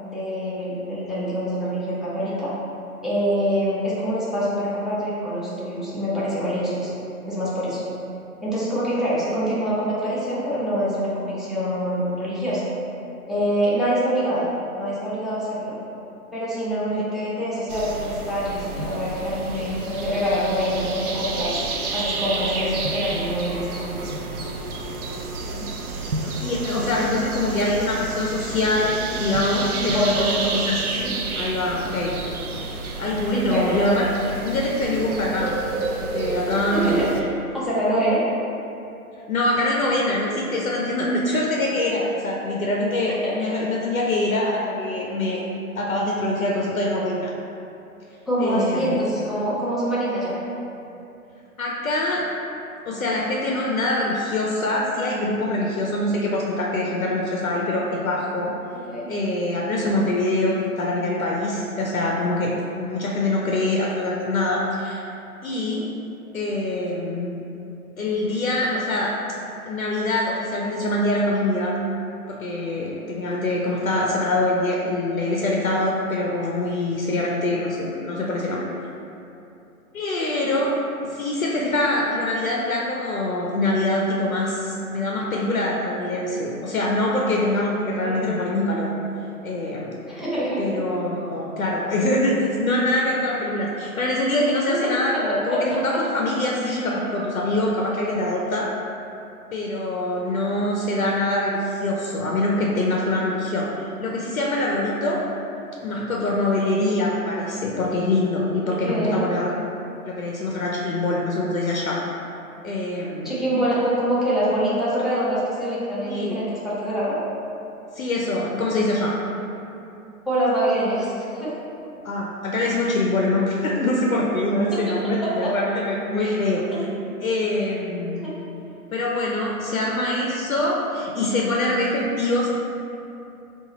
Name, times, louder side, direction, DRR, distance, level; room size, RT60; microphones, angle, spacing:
voice 1, 0.0-2.5 3.0-6.9 7.3-7.8 8.4-12.6 13.3-14.5 14.7-15.7 16.3-21.7 21.9-24.1 29.8-30.3 30.9-31.1 33.3-33.7 36.7-37.2 37.5-38.2 43.2-43.5 48.3-50.3 58.9-59.1 88.0-88.4 90.1-90.6 96.7-96.8 108.6-109.3 113.2-117.2 120.3-121.5 126.2-126.3 127.6-127.7 128.2-128.3, equal, ahead, -10 dB, 0.3 m, -25 dB
sound 1, 17.7-37.2, right 3 dB, 75° right, 0.5 m, -30 dB
voice 2, 26.2-30.8 31.3-32.2 33.0-34.0 34.4-35.5 36.0-37.0 39.3-45.4 45.8-47.3 48.4-49.0 51.6-52.3 52.8-58.6 59.1-65.1 65.4-65.9 66.3-67.4 68.0-69.1 69.7-71.8 72.3-78.7 79.9-80.7 81.0-88.9 89.4-90.0 90.6-98.7 99.5-105.3 105.8-109.5 110.0-112.0 112.6-113.3 116.0-116.4 117.9-119.2 122.0-126.9 127.2-128.4 128.9-132.5, left 1 dB, 65° left, -2 dB, 0.5 m, -24 dB
2.8 x 2.3 x 3.9 m, 2.7 s
hypercardioid pair, 175°, 45 cm